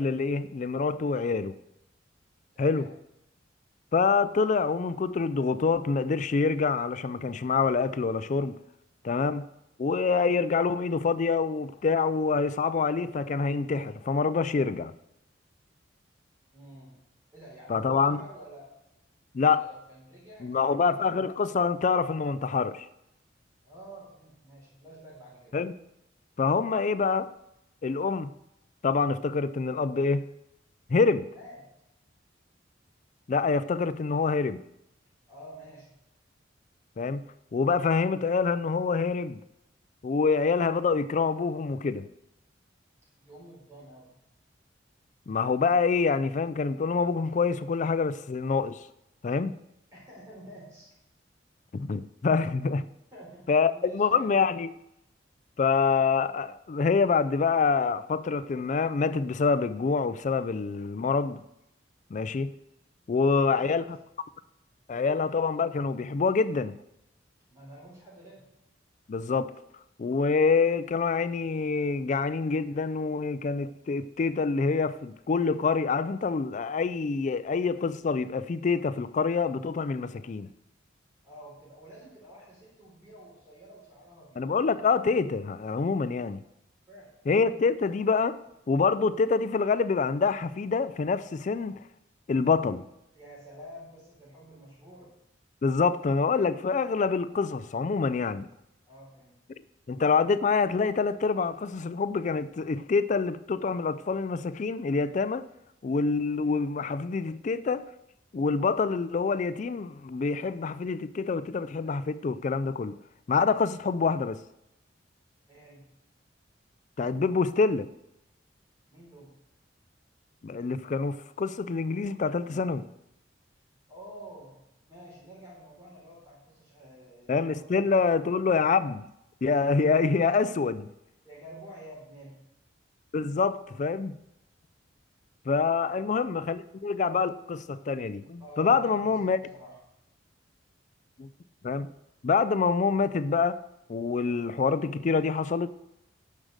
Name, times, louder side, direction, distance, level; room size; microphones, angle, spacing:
voice 1, 0.0-1.6 2.6-2.9 3.9-8.5 9.0-9.4 9.8-14.9 17.7-18.2 19.3-19.7 20.4-22.9 25.5-25.7 26.4-27.3 27.8-28.3 28.8-30.2 30.9-31.3 33.3-34.6 37.0-37.2 37.5-39.4 40.0-42.1 45.3-48.8 49.2-49.5 51.7-52.8 53.5-54.7 55.6-61.4 62.1-62.5 63.1-63.8 64.9-66.8 69.1-69.6 70.0-80.5 84.4-86.4 87.3-88.4 88.7-91.8 92.3-92.8 95.6-98.5 99.9-105.5 105.8-107.9 108.3-112.9 113.3-114.4 117.0-117.9 120.4-122.8 127.3-129.0 129.4-130.9 133.1-134.1 135.5-139.4 141.2-141.3 141.6-141.9 142.2-143.6 143.9-145.7, left 5 dB, 40° left, 0.3 m, -26 dB
voice 2, 2.5-2.9 16.5-17.0 17.3-18.7 19.4-21.1 23.6-25.6 31.3-31.7 35.3-35.9 43.2-44.1 49.9-50.9 53.1-54.4 63.5-63.9 67.5-68.4 81.2-84.4 86.4-86.5 86.9-87.2 93.1-95.1 98.9-99.3 115.5-115.9 118.9-119.4 123.9-128.2 131.2-132.4 135.7-136.1 138.4-139.8, equal, 15° right, 4.3 m, -49 dB
9.8 x 6.4 x 6.5 m
head